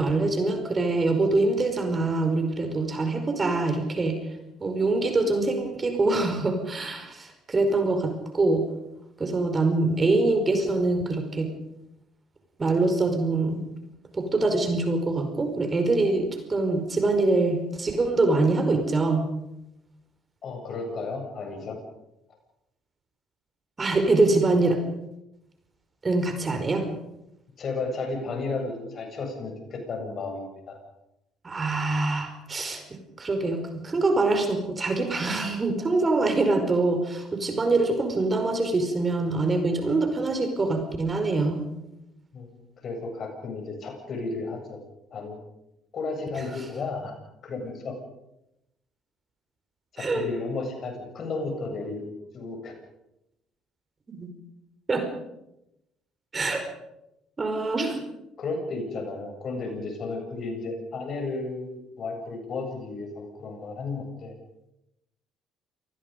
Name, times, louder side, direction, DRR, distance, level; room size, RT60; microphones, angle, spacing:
voice 1, 0.0-4.2 4.6-8.6 9.2-11.5 12.6-13.6 14.1-19.2 23.8-24.8 26.0-26.9 31.4-32.8 33.2-41.6 50.0-50.2 54.1-54.3 54.9-55.0 56.3-56.6 57.4-58.0, right 3 dB, 30° right, 6 dB, 5.0 m, -24 dB
voice 2, 20.4-21.8 27.6-30.8 42.3-42.5 42.8-44.8 45.1-45.4 45.9-47.1 47.4-47.9 49.9-52.1 52.3-52.7 58.4-64.3, left 3 dB, 50° left, 3 dB, 7.9 m, -33 dB
28.5 x 20.0 x 5.4 m, 0.87 s
hypercardioid pair, 55°, 0 cm